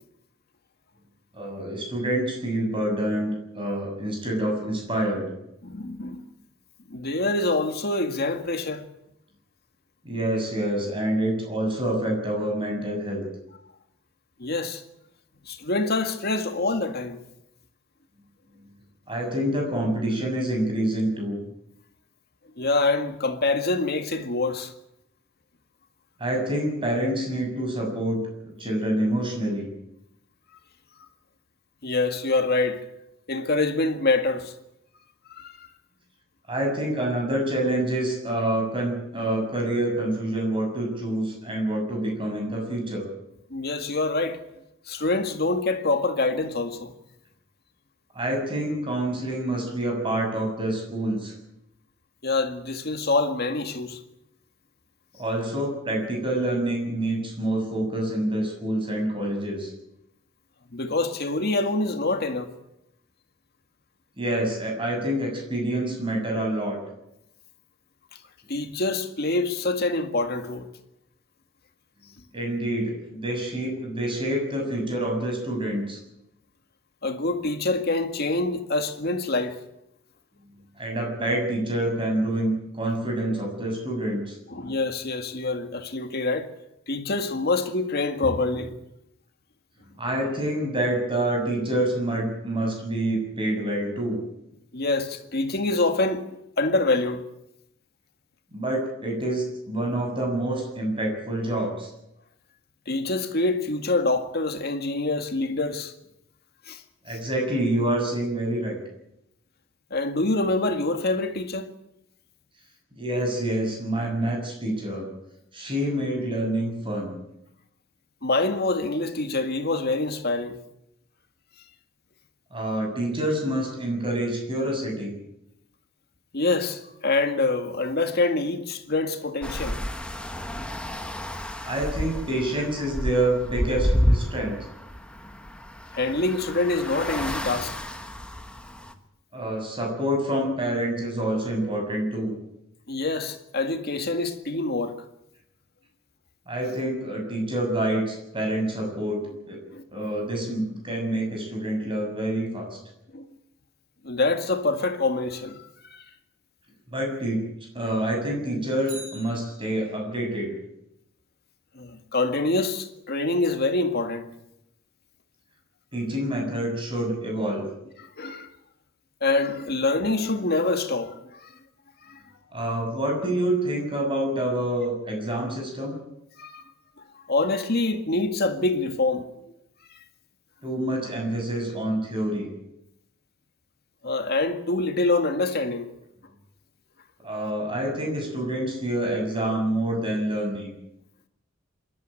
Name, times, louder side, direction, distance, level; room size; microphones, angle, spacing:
voice 1, 1.3-5.3 10.0-13.3 19.1-21.4 26.2-29.7 36.5-43.1 48.1-51.4 55.2-59.7 64.2-66.8 72.3-76.0 80.8-84.4 90.0-94.2 98.5-101.9 107.0-108.8 112.9-115.1 115.5-117.1 122.5-125.1 131.6-134.6 139.3-142.3 146.5-149.2 149.5-149.6 149.9-152.8 156.9-157.5 157.7-160.5 165.9-167.7 172.5-175.9 180.6-182.5 187.2-190.7, right 1 dB, 25° right, 7.1 m, -27 dB
voice 2, 5.6-6.3 6.9-8.9 14.4-14.8 15.5-17.2 22.6-24.7 31.8-32.9 33.3-34.5 35.4-35.7 43.5-44.4 44.9-46.9 52.2-54.0 60.7-62.5 68.5-70.7 77.0-79.6 84.5-86.5 86.9-88.8 94.7-96.3 96.6-97.2 102.9-105.9 106.7-106.8 107.1-107.2 109.9-111.7 118.2-120.6 126.3-129.8 135.9-137.8 142.9-145.0 149.7-149.8 153.1-153.3 154.0-156.0 161.8-164.3 168.0-168.5 169.2-171.5 172.0-172.2 176.4-176.7 177.3-179.3 184.0-185.9, left 2 dB, 50° left, 1.9 m, -25 dB
sound 1, 129.4-138.9, equal, 5° left, 1.4 m, -30 dB
Bicycle, 158.8-160.2 168.5-168.6, right 3 dB, 45° right, 7.1 m, -44 dB
26.5 x 12.5 x 9.1 m
head